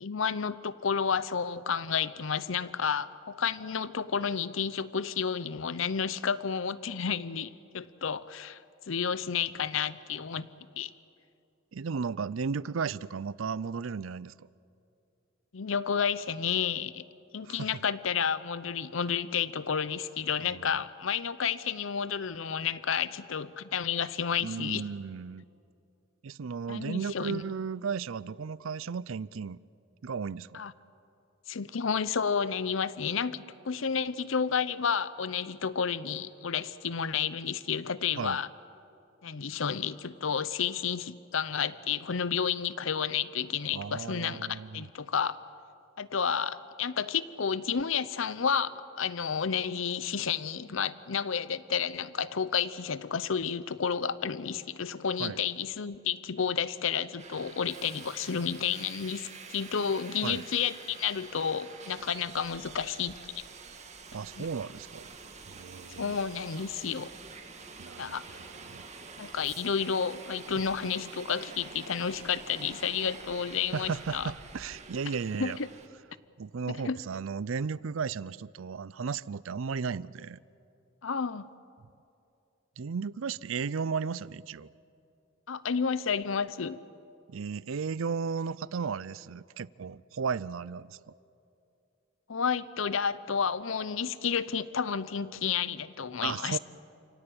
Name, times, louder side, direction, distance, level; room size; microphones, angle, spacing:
voice 1, 0.0-8.6 8.9-10.5 10.8-10.9 15.5-17.0 17.3-24.8 26.7-27.4 30.5-30.7 31.5-38.5 39.2-45.4 46.0-63.4 64.4-64.5 66.0-67.1 68.0-68.2 69.2-74.3 75.4-75.5 76.7-77.0 81.0-81.5 85.5-86.8 92.3-96.6, left 7 dB, 75° left, 0.7 m, -31 dB
voice 2, 11.7-14.5 17.5-17.7 20.4-20.6 24.4-25.5 26.2-29.6 30.0-30.6 38.1-38.4 43.7-44.9 55.2-55.4 60.2-60.4 64.1-65.1 65.5-66.2 67.8-68.2 68.7-68.8 73.7-75.6 76.4-80.4 82.8-84.7 87.3-91.1 96.2-96.6, right 5 dB, 80° right, 0.5 m, -35 dB
Subway metro underground, 57.2-75.9, right 4 dB, 35° right, 1.7 m, -47 dB
29.0 x 17.5 x 8.7 m
head